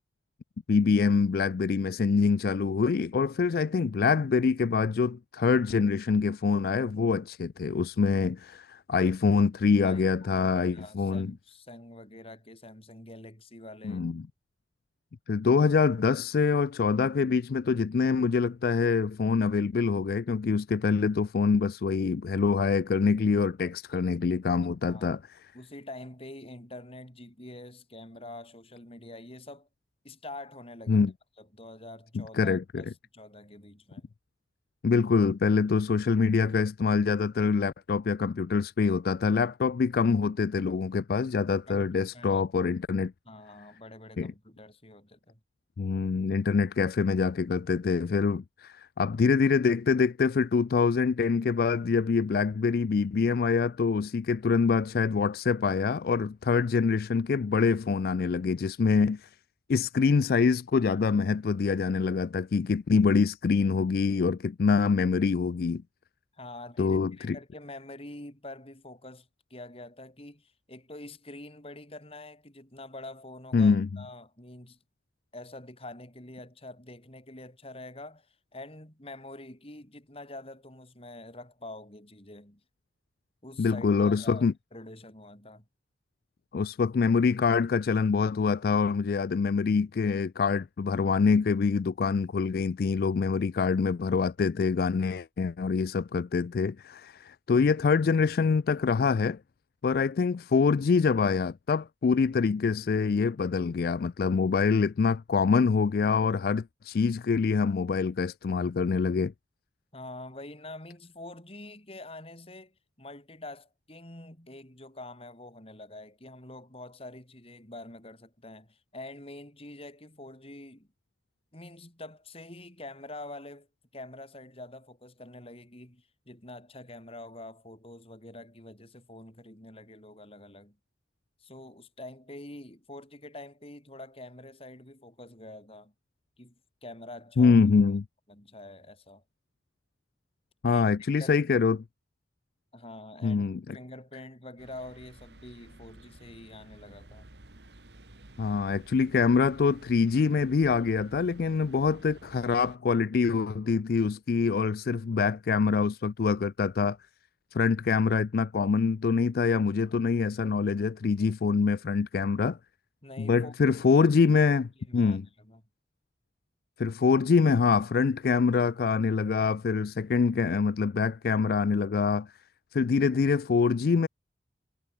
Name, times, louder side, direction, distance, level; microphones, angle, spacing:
voice 1, 0.7-11.3 13.8-14.3 15.3-25.2 30.9-31.1 32.1-32.8 34.8-43.1 44.2-44.3 45.8-59.3 59.7-65.8 66.8-67.4 73.5-73.9 83.6-84.5 86.5-99.4 99.8-109.3 137.4-138.0 140.6-141.8 143.2-143.8 148.4-157.0 157.5-162.6 163.2-165.3 166.8-172.3 172.7-174.1, left 5 dB, 55° left, 0.3 m, -25 dB
voice 2, 9.8-14.1 24.8-25.2 25.5-29.7 30.0-31.0 31.4-34.1 41.7-42.4 43.2-45.4 66.3-74.8 75.3-82.6 83.4-85.6 109.9-120.9 121.5-123.7 123.9-130.8 131.4-135.9 136.4-136.5 136.8-137.6 138.3-139.2 140.6-140.9 141.2-141.4 142.7-143.5 143.7-147.3 163.0-163.5 164.0-164.1 164.9-165.6, left 2 dB, 35° left, 4.8 m, -46 dB
sound 1, 144.6-152.8, right 1 dB, 75° right, 2.6 m, -52 dB
head